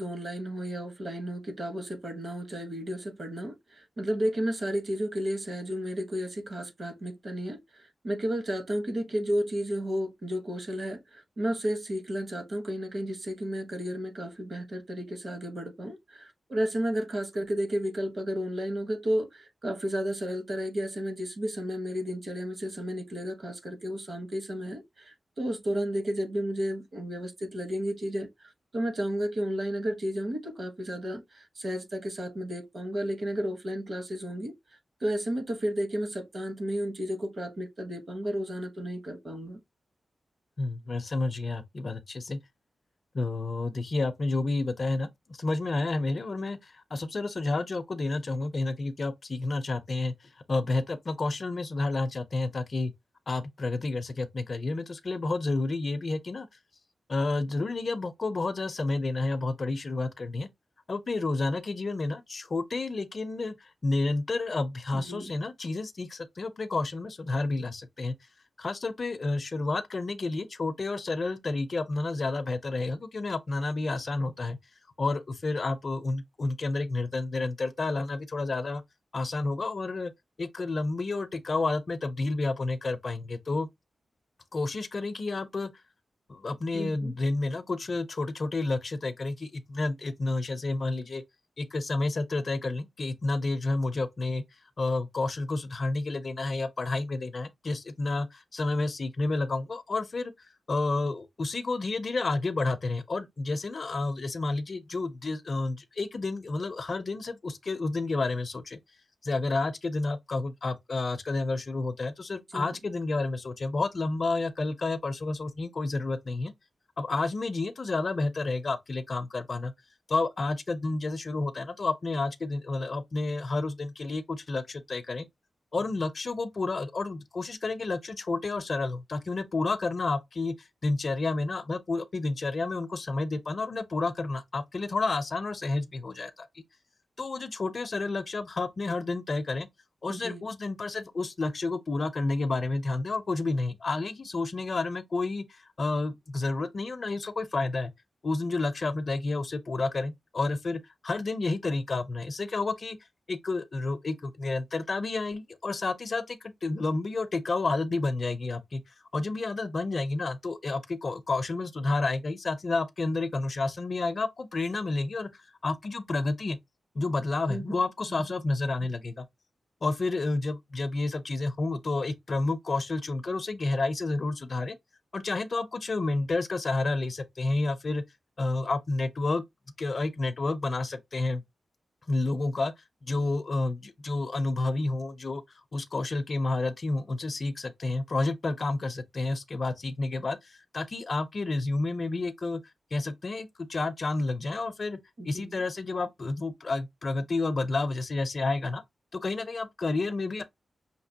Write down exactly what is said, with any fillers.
तो ऑनलाइन हो या ऑफ़लाइन हो, किताबों से पढ़ना हो, चाहे वीडियो से पढ़ना हो। मतलब देखिए मैं सारी चीज़ों के लिए सहज हूँ, मेरी कोई ऐसी ख़ास प्राथमिकता नहीं है। मैं केवल चाहता हूँ कि देखिए जो चीज़ हो, जो कौशल है, मैं उसे सीखना चाहता हूँ कहीं न कहीं, जिससे कि मैं करियर में काफ़ी बेहतर तरीके से आगे बढ़ पाऊँ। और ऐसे में अगर ख़ास करके देखिए विकल्प अगर ऑनलाइन हो गए तो काफ़ी ज़्यादा सरलता रहेगी। ऐसे में जिस भी समय मेरी दिनचर्या में से समय निकलेगा, ख़ास करके वो शाम का ही समय है, तो उस दौरान देखिए जब भी मुझे व्यवस्थित लगेंगी चीज़ें, तो मैं चाहूँगा कि ऑनलाइन अगर चीज़ें होंगी तो काफ़ी ज़्यादा सहजता के साथ मैं देख पाऊँगा। लेकिन अगर ऑफ़लाइन क्लासेस होंगी, तो ऐसे में तो फिर देखिए मैं सप्ताहांत में ही उन चीज़ों को प्राथमिकता दे पाऊँगा, रोज़ाना तो नहीं कर पाऊँगा। हुँ, मैं समझ गया आपकी बात अच्छे से। तो देखिए, आपने जो भी बताया ना, समझ में आया है मेरे और मैं अ, सबसे ज़्यादा सुझाव जो आपको देना चाहूँगा कहीं न कहीं क्योंकि आप सीखना चाहते हैं अ, बेहतर अपना कौशल में सुधार लाना चाहते हैं ताकि आप प्रगति कर सकें अपने करियर में, तो उसके लिए बहुत ज़रूरी ये भी है कि ना अ, ज़रूरी नहीं कि आपको बहुत ज़्यादा समय देना है या बहुत बड़ी शुरुआत करनी है। आप अपने रोज़ाना के जीवन में ना छोटे लेकिन निरंतर अभ्यासों जी, से ना चीज़ें सीख सकते हैं, अपने कौशल में सुधार भी ला सकते हैं। ख़ास तौर पे अ, शुरुआत करने के लिए छोटे और सरल तरीके अपनाना ज़्यादा बेहतर रहेगा क्योंकि उन्हें अपनाना भी आसान होता है और फिर आप उन उनके अंदर एक निरंतर निरंतरता लाना भी थोड़ा ज़्यादा आसान होगा और एक लंबी और टिकाऊ आदत में तब्दील भी आप उन्हें कर पाएँगे। तो कोशिश करें कि आप अपने ठीक है। दिन में ना कुछ छोटे-छोटे लक्ष्य तय करें कि इतना इतना जैसे मान लीजिए एक समय सत्र तय कर लें कि इतना देर जो है मुझे अपने अ, कौशल को सुधारने के लिए देना है या पढ़ाई में देना है, जिस इतना समय मैं सीखने में लगाऊँगा और फिर अ, उसी को धीरे-धीरे आगे बढ़ाते रहें और जैसे ना अ, जैसे मान लीजिए जो जिस अ, ज एक दिन मतलब हर दिन सिर्फ़ उसके उस दिन के बारे में सोचें। जैसे अगर आज के दिन आपका कुछ आपका आज का दिन अगर शुरू होता है, तो सिर्फ़ जी, आज के दिन के बारे में सोचें। बहुत लंबा या कल का या परसों का सोचने की कोई ज़रूरत नहीं है। अब आज में जिएँ तो ज़्यादा बेहतर रहेगा आपके लिए काम कर पाना। तो अब आज का दिन जैसे शुरू होता है ना, तो अपने आज के दिन मतलब अपने हर उस दिन के लिए कुछ लक्ष्य तय करें और उन लक्ष्यों को पूरा और कोशिश करें कि लक्ष्य छोटे और सरल हों, ताकि उन्हें पूरा करना आपकी दिनचर्या में ना मतलब पू अपनी दिनचर्या में उनको समय दे पाना और उन्हें पूरा करना आपके लिए थोड़ा आसान और सहज भी हो जाए ताकि। तो वो जो छोटे और सरल लक्ष्य आप ह अपने हर दिन तय करें और सिर्फ़ जी, उस दिन पर सिर्फ़ उस लक्ष्य को पूरा करने के बारे में ध्यान दें और कुछ भी नहीं। आगे की सोचने के बारे में कोई अ, ज़रूरत नहीं है और ना ही उसका कोई फ़ायदा है। उस दिन जो लक्ष्य आपने तय किया है उसे पूरा करें और फिर हर दिन यही तरीका अपनाएँ। इससे क्या होगा कि एक रो एक निरंतरता भी आएगी और साथ ही साथ एक ट लंबी और टिकाऊ आदत भी बन जाएगी आपकी। और जब ये आदत बन जाएगी ना तो अ, आपके कौ कौशल में सुधार आएगा ही, साथ ही साथ आपके अंदर एक अनुशासन भी आएगा, आपको प्रेरणा मिलेगी और आपकी जो प्रगति है, जो बदलाव है, हुँ, वो हुँ। आपको साफ-साफ नज़र आने लगेगा। और फिर अ, जब जब ये सब चीज़ें हों तो एक प्रमुख कौशल चुनकर उसे गहराई से ज़रूर सुधारें और चाहे तो आप कुछ मेंटर्स का सहारा ले सकते हैं या फिर अ, आप नेटवर्क क एक नेटवर्क बना सकते हैं लोगों का जो अ, ज जो अनुभवी हों, जो उस कौशल के महारथी हों, उनसे सीख सकते हैं, प्रोजेक्ट पर काम कर सकते हैं उसके बाद सीखने के बाद, ताकि आपके रिज़्यूमे में भी एक कह सकते हैं एक चार चाँद लग जाएँ और फिर इसी जी, तरह से जब आप वो प्र प्रगति और बदलाव जैसे-जैसे आएगा ना, तो कहीं न कहीं आप करियर में भी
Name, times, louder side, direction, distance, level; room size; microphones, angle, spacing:
voice 1, 0.0-7.6 8.0-28.3 28.7-34.5 35.0-39.6 64.9-65.3 86.7-87.1 112.5-112.8 140.1-140.4 167.5-167.7 195.2-195.5, equal, 45° right, 1.2 m, -32 dB
voice 2, 40.6-42.4 43.1-52.9 53.3-56.5 57.1-60.5 60.9-68.1 68.6-74.6 75.0-78.8 79.1-80.1 80.4-83.7 84.5-85.7 86.3-91.2 91.6-94.4 94.8-108.8 109.2-116.5 117.0-119.7 120.1-125.3 125.7-136.6 137.2-139.7 140.0-147.9 148.2-153.0 153.3-166.6 166.9-169.3 169.8-174.8 175.1-178.0 178.4-179.4 179.8-181.4 182.1-182.7 183.0-185.4 185.7-192.6 192.9-195.0 195.2-198.8 199.1-200.4, left 3 dB, 40° left, 0.5 m, -30 dB
5.8 x 2.8 x 2.7 m
wide cardioid pair, 175°, 0 cm